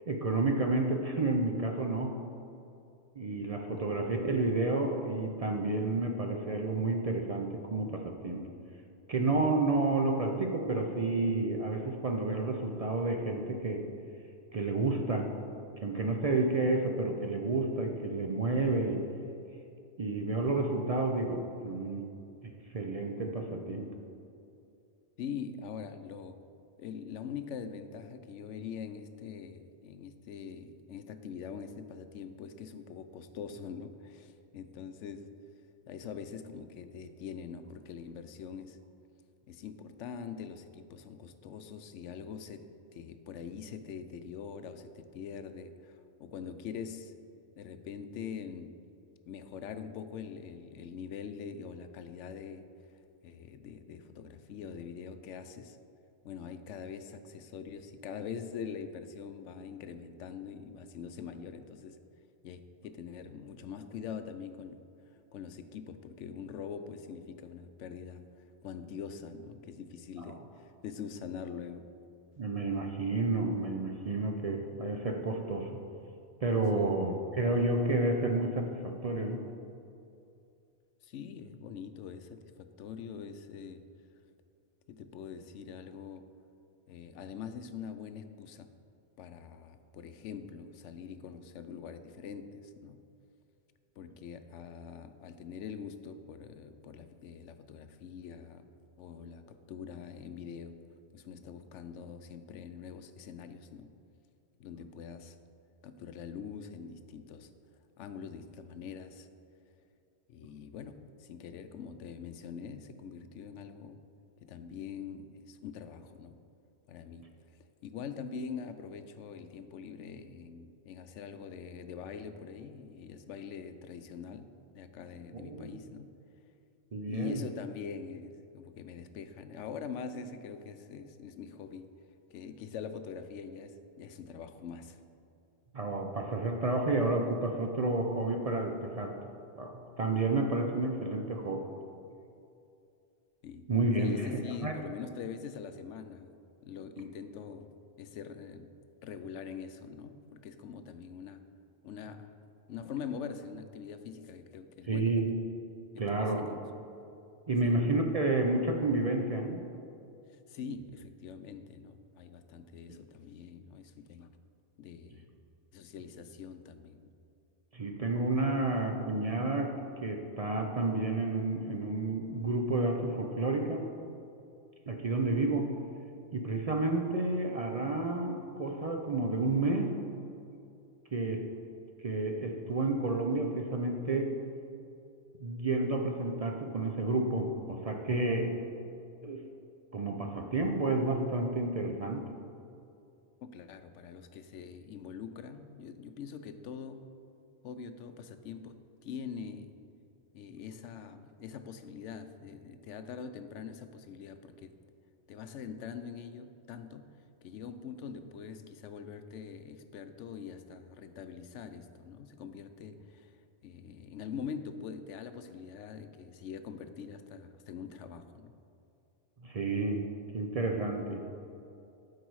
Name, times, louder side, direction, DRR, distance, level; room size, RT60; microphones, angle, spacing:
voice 1, 0.1-2.2 3.2-8.4 9.1-13.8 14.5-15.4 15.8-19.0 20.0-22.1 22.7-23.9 70.3-70.4 72.4-75.9 76.4-79.4 125.3-125.8 126.9-127.4 135.7-139.3 139.6-141.6 143.7-144.7 154.9-155.3 156.0-156.6 157.5-159.7 162.9-163.0 167.7-169.7 170.0-173.9 174.9-175.7 176.3-179.9 181.1-181.4 182.0-184.4 185.4-188.5 189.2-189.4 189.9-192.2 219.4-220.0 220.3-221.2, right 2 dB, 40° right, 2 dB, 0.5 m, -30 dB
voice 2, 25.2-26.4 26.8-35.3 35.9-38.8 39.5-42.6 42.9-47.1 47.6-48.7 49.3-52.7 53.2-55.8 56.2-62.0 62.4-64.8 65.3-68.3 68.6-71.9 76.7-77.0 81.0-83.8 84.9-86.2 86.9-88.7 89.2-93.0 94.0-98.7 99.0-100.7 101.1-103.9 104.6-105.4 105.8-107.5 108.0-109.3 110.3-114.0 114.4-116.4 116.9-117.3 117.8-124.5 124.7-126.1 127.1-131.9 132.3-135.0 143.4-143.7 144.0-146.3 146.6-147.7 148.0-148.7 149.0-151.4 151.8-152.4 152.7-155.1 155.9-156.7 157.6-157.8 160.3-164.3 164.8-165.3 165.7-167.1 193.4-197.1 197.6-199.7 200.3-204.7 205.3-213.3 213.6-218.6, left 6 dB, 90° left, 10 dB, 0.9 m, -43 dB
12.0 x 4.8 x 4.7 m, 2.6 s
omnidirectional pair, 1.2 m